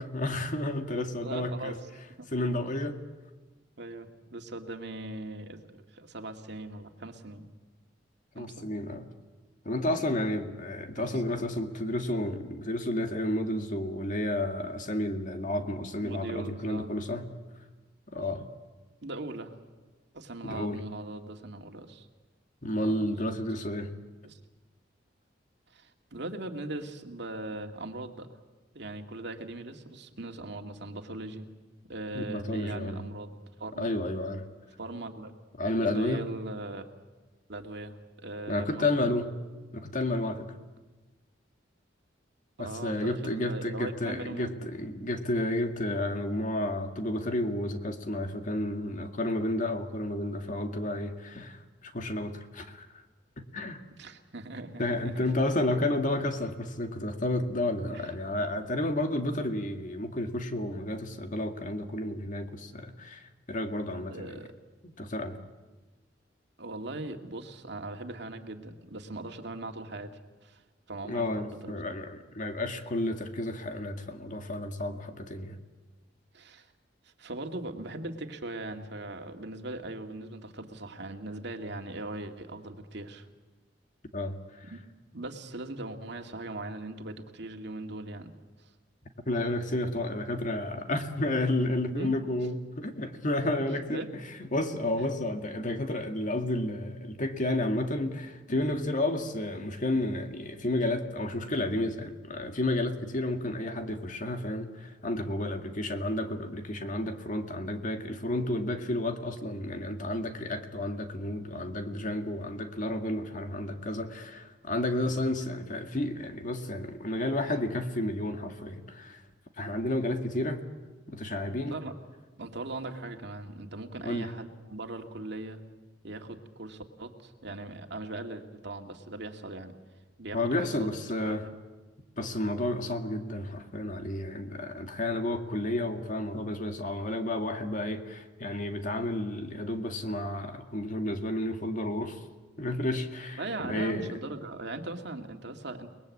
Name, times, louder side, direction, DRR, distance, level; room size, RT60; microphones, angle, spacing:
voice 1, 0.0-1.8 2.3-3.0 8.4-9.1 9.7-17.3 18.1-18.5 20.4-20.8 22.6-23.9 32.1-33.0 33.8-34.4 35.6-36.3 38.5-39.3 39.7-40.5 42.6-52.9 53.4-53.8 54.8-64.4 64.8-65.4 71.0-75.6 84.1-84.7 89.3-94.0 94.4-119.2 119.6-120.6 121.1-121.8 124.0-124.3 130.3-131.4 132.2-142.2 142.6-144.1, left 1 dB, 45° left, 6 dB, 2.0 m, -31 dB
voice 2, 1.0-1.8 2.2-2.3 3.8-7.4 8.4-8.7 10.0-10.1 11.0-11.4 16.0-16.9 19.0-19.6 20.1-22.1 22.8-23.3 24.2-24.4 25.7-28.3 28.7-31.5 31.9-33.8 34.8-35.3 35.8-36.8 37.5-39.1 42.6-44.5 54.0-55.3 57.9-58.1 64.1-64.5 66.6-70.1 70.4-70.6 70.9-71.7 76.3-76.7 77.2-83.3 84.7-84.8 85.1-88.3 91.9-92.1 93.9-94.1 121.6-121.9 122.4-125.6 126.0-129.7 130.2-130.9 131.2-131.6 143.4-145.9, right 2 dB, 65° right, 5 dB, 2.2 m, -40 dB
29.5 x 20.5 x 8.4 m, 1.2 s
head